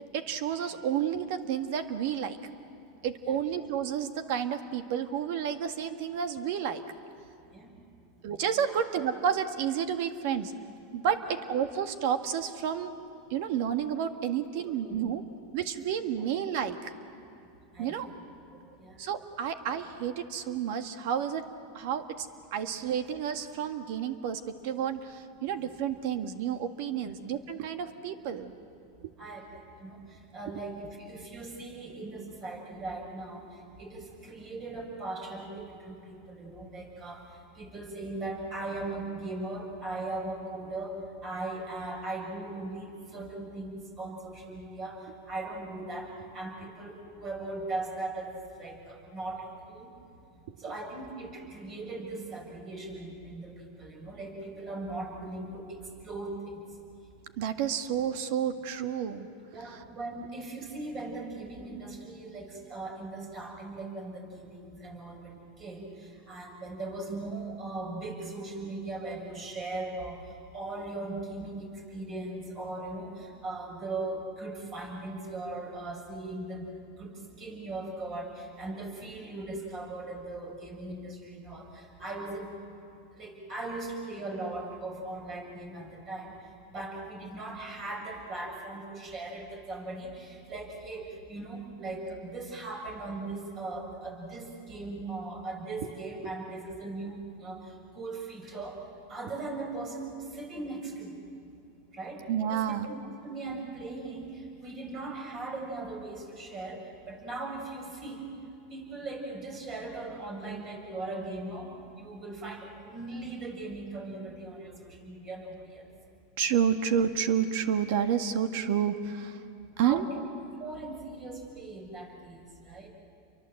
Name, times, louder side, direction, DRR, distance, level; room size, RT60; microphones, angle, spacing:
voice 1, 0.1-2.4 3.0-6.8 8.2-10.5 10.9-12.9 13.3-15.2 15.5-16.9 17.8-18.1 19.0-21.4 21.7-28.5 29.0-29.1 50.5-50.6 57.4-59.3 59.6-59.8 102.3-103.0 116.4-119.4 119.8-120.1, right 8 dB, 65° right, 8 dB, 1.7 m, -30 dB
voice 2, 14.5-15.1 17.7-18.0 18.7-19.0 27.0-27.1 29.2-29.4 29.8-30.0 30.3-33.5 33.8-37.2 37.6-45.0 45.3-49.9 50.6-56.6 59.5-65.3 65.6-70.2 70.5-76.7 77.0-77.1 77.4-82.5 83.1-86.4 86.7-97.6 97.9-98.8 99.1-101.1 101.9-102.2 102.5-108.3 108.7-115.8 119.8-120.2 120.6-122.9, right 2 dB, 35° right, 1 dB, 6.9 m, -39 dB
29.5 x 24.0 x 7.9 m, 2.6 s
supercardioid pair, 120°, 0 cm